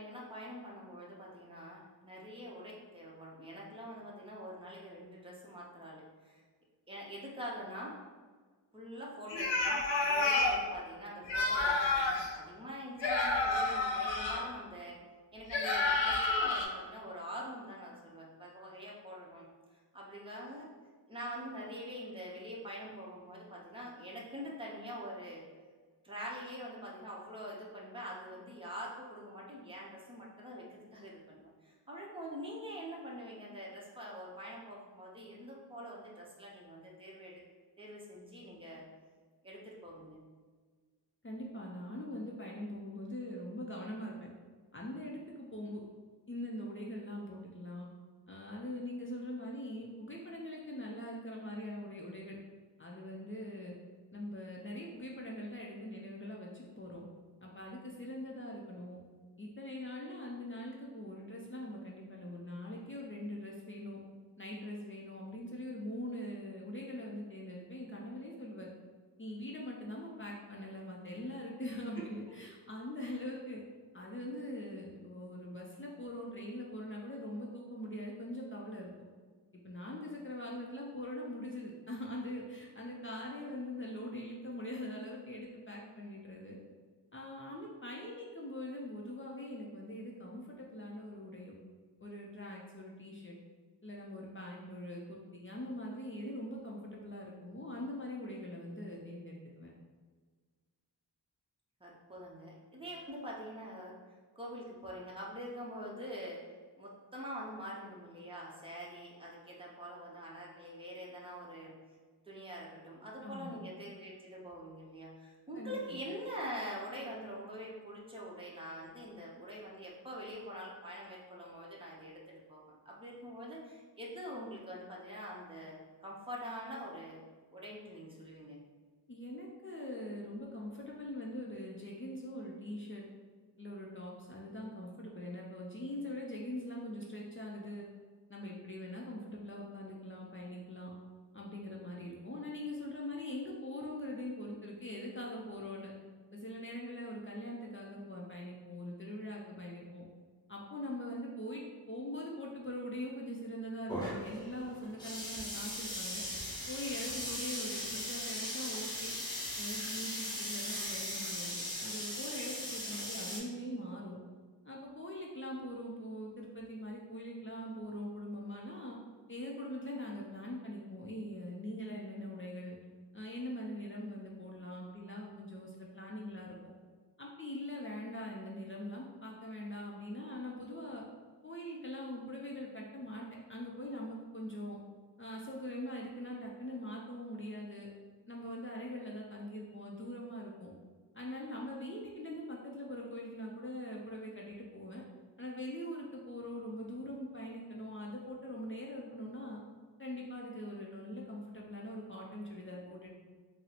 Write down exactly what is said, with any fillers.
எங்கன்னா பயணம் பண்ணும்பொழுது பார்த்திங்கன்னா நிறைய உடை தேவைப்படும். எனக்குலாம் வந்து பார்த்திங்கன்னா ஒரு நாளைக்கு ரெண்டு ட்ரெஸ்ஸு மாற்றுறாள். எதுக்காகனா ஃபுல்லாக ஃபோட்டோ பார்த்திங்கன்னா அந்த ஃபோட்டோ அதிகமாக அந்த எனக்கு அந்த பார்த்திங்கன்னா ஒரு ஆர்வம் தான் நான் சொல்லுவேன். வகை வகையாக போடணும் அப்படிங்காக நான் வந்து நிறையவே இந்த வெளியே பயணம் போகும்போது பார்த்திங்கன்னா எனக்குன்னு தனியாக ஒரு ட்ராலியே வந்து பார்த்திங்கன்னா அவ்வளோ இது பண்ணுவேன். அது வந்து யாருக்கும் கொடுக்க மாட்டேன், என் ட்ரெஸ்ஸு மட்டும் தான் வைக்கிறதுக்காக இது பண்ணுவேன். அப்படின்னு போது நீங்கள் என்ன பண்ணுவீங்க? அந்த ட்ரெஸ் ப ஒரு பயணம் போகும்போது எந்த போல் வந்து ட்ரெஸ்லாம் நீங்கள் வந்து தேர்வு எடு தேர்வு செஞ்சு நீங்கள் எடுத்துகிட்டு போவீங்க? கண்டிப்பா. நானும் வந்து பயணம் போகும்போது ரொம்ப கவனமா இருப்பேன். அந்த இடத்துக்கு போம்போ இந்தந்த உடைகள்லாம் போட்டுக்கலாம். அ அது நீங்க சொல்ற மாரி புகைப்படங்களுக்கு நல்லா இருக்கிற மாரியான உடை உடைகள். அது வந்து நம்ப நெறைய புகைப்படங்கள்லாம் எடுத்து நினைவுகளா வச்சுக்க போறோம். அப்ப அதுக்கு சிறந்ததா இருக்கணும். இத்தனை நாள்னா அந்த நாளுக்கு ஒரு ட்ரெஸ்னா நம்ம கண்டிப்பா இல்ல. ஒரு நாளைக்கே ஒரு ரெண்டு ட்ரெஸ் வேணும். நைட் ட்ரெஸ் வேணும் அப்படின்னு சொல்லி ஒரு மூணு உடைகள வந்து தேர்ந்தெடுப்பேன். என் கணவரே சொல்லுவாரு. "நீ வீட மட்டும் தாம்மா பேக் பண்ணல. மத்த எல்லாம் இருக்கு" அப்படின்னு. அந்த அளவுக்கு. அது வந்து இப்போ ஒரு பஸ்ல போறோம், ட்ரெயின்ல போறோம்னா கூட ரொம்ப தூக்க முடியாது. கொஞ்சம் கவலை இருக்கும். இப்ப நான்கு சக்கர வாகனத்துல போறோம்னா முடிஞ்சுது. அது அந்த காரே வந்து இந்த லோடு இழுக்க முடியாத அளவுக்கு எடுத்து பேக் பண்ணிடுறது. ஆ ஆனா பயணிக்கும்பொழுது பொதுவாவே எனக்கு வந்து எது கம்ஃபர்டபுளான ஒரு உடையோ, ஒரு ட்ராக்ஸ், ஒரு டீ ஷர்ட், இல்ல நம்ம ஒரு பேண்ட், ஒரு குர்த்தி அந்த மாதிரி எது ரொம்ப கம்ஃபர்டபுளா இருக்குமோ, அந்த மாரி உடைகள வந்து தேர்ந்தெடுத்துக்குவேன். அற்புதங்க. இதே வந்து பார்த்தீங்கன்னா, கோவிலுக்கு போறீங்க. அப்படி இருக்கும்பொழுது மொத்தமா வந்து மாறிடும் இல்லையா? சாரி, அதுக்கேத்தா போல வந்து அனார்கலி, வேற எதனா ஒரு துணியா இருக்கட்டும். அதுபோல ஆமா. நீங்க தேர்வு எடுத்துட்டு போவீங்க இல்லையா? உங்களுக்கு கண்டிப்பா. என்ன உடை வந்து ரொம்பவே புடிச்ச உடை? நான் வந்து இந்த உடை வந்து எப்ப வெளிய போனாலும் பயணம் மேற்கொள்ளும்பொழுது நான் இத எடுத்துட்டு போவேன். அப்படி இருக்கும்போது, எது உங்களுக்கு வந்து பார்த்தீங்கன்னா, அந்த கம்ஃபர்ட்டான ஒரு உடைன்ட்டு நீங்க சொல்லுவீங்க? எனக்கு ரொம்ப கம்ஃபர்டபுள் வந்து ஒரு ஜெகின்ஸும், ஒரு டீ ஷர்ட், இல்ல ஒரு டாப்ஸ் அதுதான் கம்ஃபர்டபுள். ஏன்னா இப்போ ஜீன்ஸ விட ஜெகின்ஸ்லாம் கொஞ்சம் ஸ்ட்ரெச் ஆகுது. நம்ம எப்படி வேணா கம்ஃபர்டபுளா உட்காந்துக்கலாம், பயணிக்கலாம் அப்படிங்கிற மாரி இருக்கும். ஆனா நீங்க சொல்ற மாரி எங்க போறோங்கிறதையும் பொறுத்து இருக்கு. எதுக்காக போறோம்னு. இப்ப சில நேரங்கள்ல ஒரு கல்யாணத்துக்காக ப பயணிப்போம். ஒரு திருவிழாவுக்கு பயணிப்போம். அப்போ நம்ம வந்து போய் போம்போது போட்டு போற உடையும் கொஞ்சம் சிறந்ததா இருக்கணும். எல்லாம் சொந்தக்காரங்கலாம் காத்திருப்பாங்க. போய் இறங்கும்போதே ஒரு ஸ்வெட்டர் கிடைச்சா ஓகே. இல்ல ஜீன்ஸ் இல்லன்னா ஒரு வெள்ளை சுடிதார். அது போற இடத்துக்கு ஏத்த மாரி அதுவுமே மாறும். அப்ப கோயிலுக்குலாம் போறோம். இப்போ திருப்பதி மாரி கோயிலுக்குலாம் போறோம் குடும்பமானா, எங்க குடும்பத்தில நாங்க பிளான் பண்ணிக்குவோம். ஏய் நீங்கலாம் என்னென்ன உடைகள், அ எந்த மாரி நிறம் வந்து போடலாம் அப்படிலாம் கொஞ்சம் சில பிளானிங்லாம் இருக்கும். அப்படி இல்ல வேண்டாம் இந்த நிறம்லாம் பார்க்க வேண்டாம் அப்படின்னா, நான் பொதுவா கோயிலுக்கெல்லாம் புடவைகள் கட்ட மாட்டேன். அங்க போய் நமக்கு கொஞ்சம் அ அசௌகரியமா இருக்குன்னா டக்குன்னு மாத்தவும் முடியாது. நம்ம வந்து அறைகள்ல தான் தங்கியிருப்போம். அது தூரமா இருக்கும். அதனால நம்ம வீட்டுக்கிட்டேருந்து பக்கத்துல போற கோயிலுக்குனா கூட புடவை கட்டிட்டு போவேன். ஆனா வெளியூருக்கு போறோம், ரொம்ப தூரம் பயணிக்கணும், அது போட்டு ரொம்ப நேரம் இருக்கணும்னா, கண்டிப்பா அதுக்கு ஒரு நல்ல கம்ஃபர்டபுளான ஒரு காட்டன் சுடிதார் போட்டுட்டு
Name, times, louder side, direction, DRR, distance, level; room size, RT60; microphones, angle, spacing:
voice 1, 0.0-6.4 6.9-8.0 8.7-15.0 15.3-20.7 21.1-25.4 26.0-37.4 37.8-38.9 39.4-40.2 71.9-72.0 73.0-73.1 101.8-104.0 104.4-106.5 106.8-111.7 112.2-127.2 127.5-128.6, equal, 15° right, -3 dB, 0.6 m, -45 dB
sound 1, 9.3-10.6 11.2-12.3 13.0-14.4 15.5-16.7, left 3 dB, 90° left, 0.6 m, -30 dB
voice 2, 41.2-44.3 44.7-45.8 46.3-47.9 48.3-52.4 52.8-53.7 54.1-57.0 57.4-59.0 59.4-64.0 64.4-68.7 69.2-73.6 73.9-78.9 79.6-86.6 87.1-91.5 92.0-93.4 93.8-99.7 113.2-113.6 115.5-115.8 129.1-133.0 133.6-137.9 138.3-140.9 141.3-145.9 146.3-150.0 150.5-156.2 156.7-159.1 159.6-164.2 164.6-169.0 169.3-172.8 173.1-176.7 177.2-181.0 181.4-184.8 185.2-187.9 188.3-190.7 191.1-195.0 195.4-199.6 200.0-203.1, left 1 dB, 30° left, -3 dB, 0.4 m, -43 dB
sound 2, 153.9-163.4, left 1 dB, 10° left, 0.9 m, -39 dB
4.0 x 2.0 x 2.8 m, 1.5 s
wide cardioid pair, 65°, 44 cm